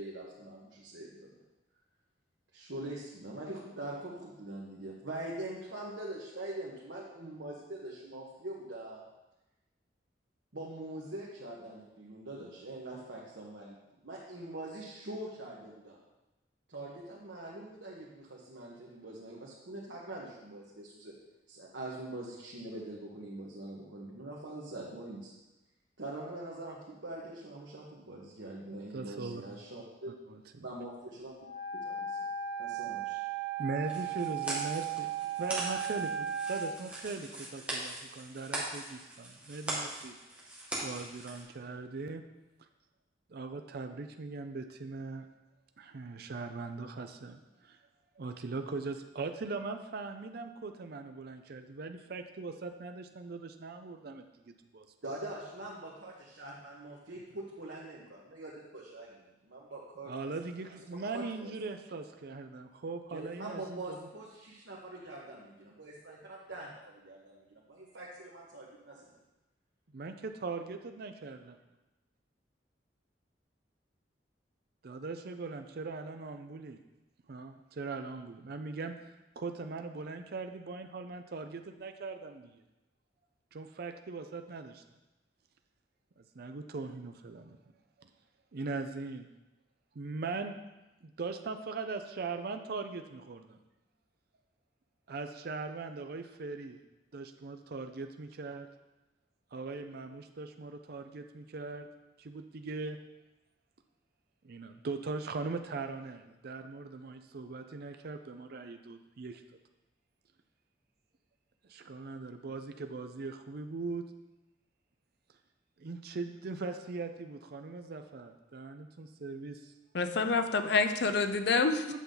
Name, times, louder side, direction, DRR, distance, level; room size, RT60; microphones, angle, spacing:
voice 1, 0.0-1.4 2.5-9.0 10.5-13.7 14.0-16.0 16.7-21.2 21.5-25.3 26.0-30.1 30.6-31.4 31.8-32.3 32.6-33.2 55.0-60.1 61.1-61.5 63.1-69.1 69.9-70.0, right 1 dB, 85° right, -5 dB, 1.3 m, -43 dB
voice 2, 28.9-29.4 30.3-30.7 33.6-36.1 36.5-40.1 40.8-42.2 43.3-45.3 45.8-47.8 48.2-54.9 60.1-64.0 69.9-71.6 74.8-76.8 77.3-78.9 79.4-82.5 83.5-84.8 86.2-87.6 88.5-89.3 90.0-90.6 91.0-93.6 95.1-96.8 97.1-98.7 99.5-101.9 102.2-103.0 104.4-109.4 111.6-114.0 115.8-119.7 121.9-122.0, right 3 dB, 60° right, 7 dB, 0.5 m, -40 dB
Wind instrument woodwind instrument, 31.4-36.7, right 7 dB, 40° right, 2.8 m, -36 dB
sound 1, 33.8-41.4, right 1 dB, 5° right, 1.8 m, -41 dB
voice 3, 119.9-122.0, left 4 dB, 65° left, 9 dB, 0.6 m, -28 dB
8.3 x 6.8 x 3.9 m, 1.0 s
head